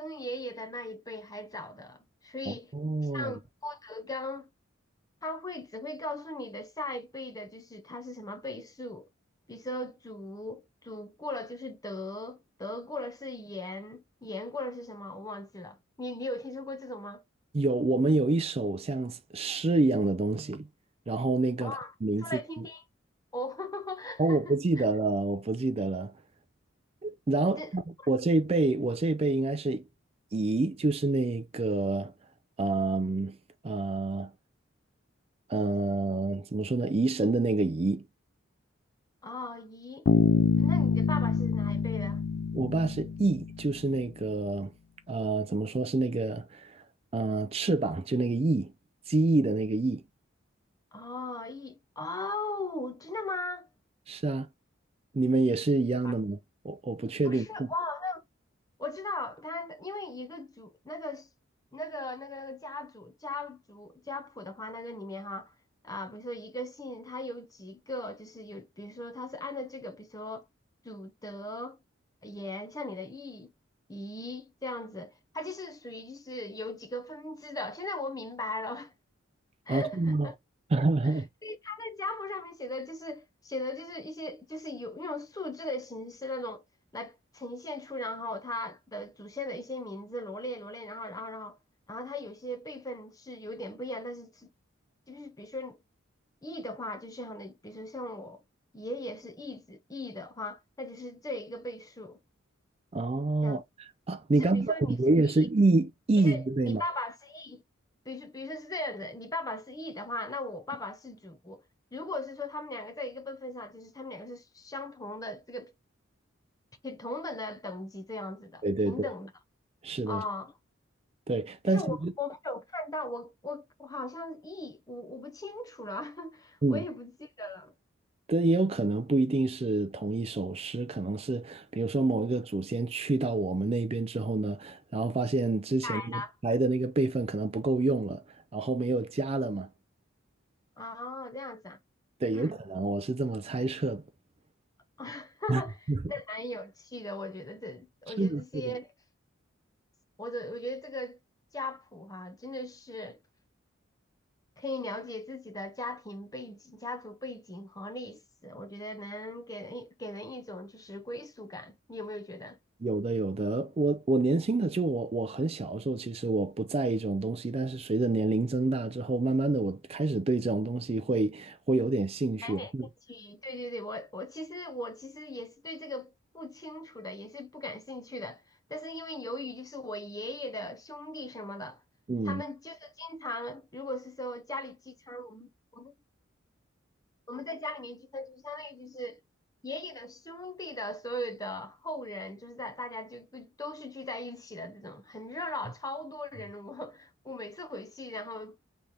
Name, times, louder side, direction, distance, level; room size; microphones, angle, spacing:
voice 1, 0.0-2.7 3.0-4.5 5.2-9.1 9.5-17.2 21.6-21.9 22.2-22.8 23.3-24.8 27.6-27.7 28.0-28.1 39.2-40.1 40.6-42.2 50.9-53.7 56.0-56.1 57.2-58.2 58.8-61.3 61.7-65.5 65.8-70.5 70.8-71.8 72.2-73.5 73.9-78.9 79.7-80.3 81.0-81.1 81.4-86.6 86.9-91.6 91.9-94.5 95.1-95.8 96.4-98.4 98.7-102.2 103.4-103.6 104.4-105.0 105.2-105.5 106.2-107.6 108.1-111.6 111.9-115.7 116.8-119.3 120.1-120.5 121.7-127.7 135.8-136.3 140.8-141.8 142.3-142.6 145.0-145.8 146.1-148.9 150.2-151.2 151.5-153.2 154.6-162.6 172.4-172.7 173.1-178.4 178.7-181.8 182.2-185.9 187.3-189.2 189.6-198.6, left 2 dB, 20° left, 0.7 m, -39 dB
voice 2, 2.5-3.3 17.5-20.7 21.1-22.3 24.2-26.1 27.0-29.8 30.3-32.1 32.6-33.4 33.6-34.3 35.5-38.0 42.5-44.7 45.1-46.8 47.1-48.7 49.1-50.0 54.1-54.5 55.1-56.4 56.6-57.7 79.7-80.3 80.7-81.3 102.9-103.6 104.1-106.8 118.6-119.1 119.8-120.2 121.3-122.1 126.6-126.8 128.3-138.2 138.5-139.7 142.2-144.0 145.5-145.6 145.9-146.0 148.2-148.6 162.8-172.9 182.1-182.4, right 2 dB, 30° right, 0.4 m, -28 dB
Bass guitar, 40.1-43.8, left 5 dB, 45° left, 0.3 m, -26 dB
4.1 x 3.3 x 3.6 m
head